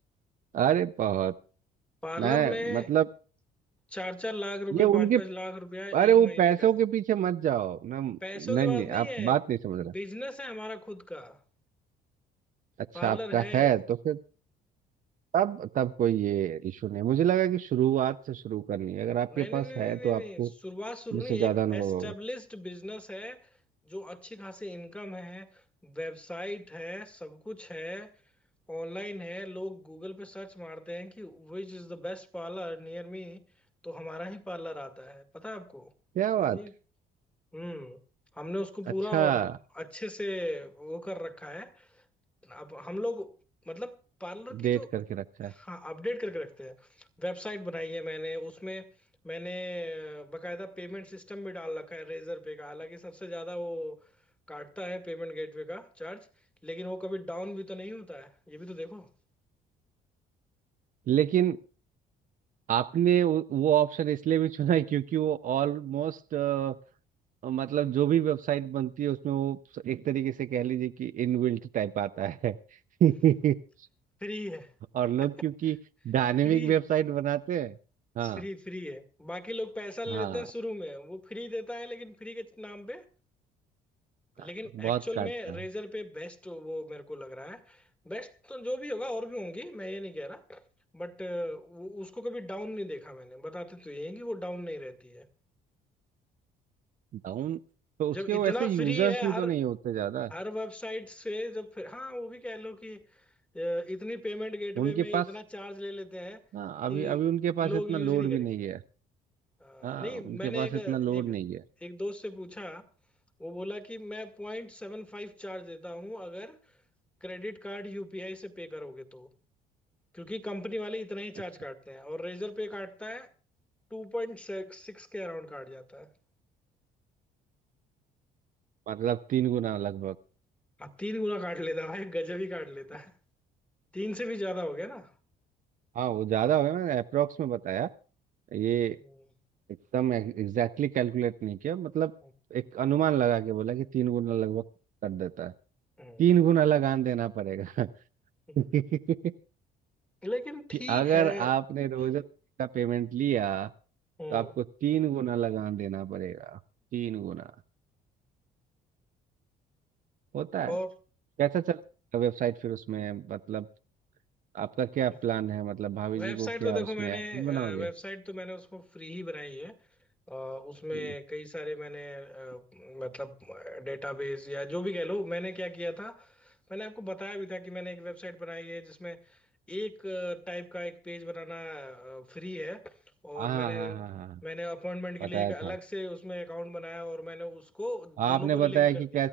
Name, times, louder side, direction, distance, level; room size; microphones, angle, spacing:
voice 1, 0.5-1.3 2.2-3.1 4.7-5.2 5.9-9.9 13.0-14.2 15.3-20.5 21.1-22.1 36.2-36.6 39.1-39.5 44.5-45.5 61.1-61.6 62.7-66.8 67.4-72.6 73.0-73.6 74.9-75.8 76.0-77.8 78.2-78.4 80.1-80.4 84.4-84.5 84.7-85.6 97.1-97.6 98.0-100.3 104.8-105.3 106.5-108.8 109.8-111.6 128.9-130.2 135.9-137.9 138.5-139.0 139.9-142.1 142.5-144.6 145.0-145.5 146.2-147.9 148.6-149.3 150.9-152.2 152.6-153.7 154.3-156.6 156.9-157.5 160.3-160.8 161.4-161.8 162.1-163.7 164.5-167.9 170.9-171.1 183.3-184.4 185.2-185.7 188.2-189.3, right 10 dB, 50° right, 0.6 m, -27 dB
voice 2, 2.0-2.9 3.9-6.7 8.2-9.4 9.8-11.4 12.9-13.8 19.3-23.5 23.8-28.1 28.7-33.4 33.8-35.9 36.4-36.7 37.5-38.0 38.3-39.5 39.7-42.0 42.4-43.3 43.6-44.9 45.4-48.9 49.2-54.0 54.5-56.3 56.6-59.1 74.2-74.7 76.4-76.7 78.2-83.1 84.4-90.6 90.9-95.2 98.1-99.5 100.3-103.2 103.5-106.4 106.9-107.2 107.6-108.5 109.6-111.3 111.8-112.8 113.4-116.6 117.2-119.3 120.1-123.3 123.9-126.1 130.8-133.1 133.9-135.1 138.9-139.2 146.0-146.2 148.5-148.6 150.2-151.5 154.2-154.5 160.7-160.9 166.1-169.8 170.3-179.4 179.7-182.9 183.2-184.0 184.4-188.9 189.2-189.3, left 1 dB, 5° left, 1.9 m, -38 dB
26.5 x 13.5 x 2.4 m
cardioid pair, 110°, 17 cm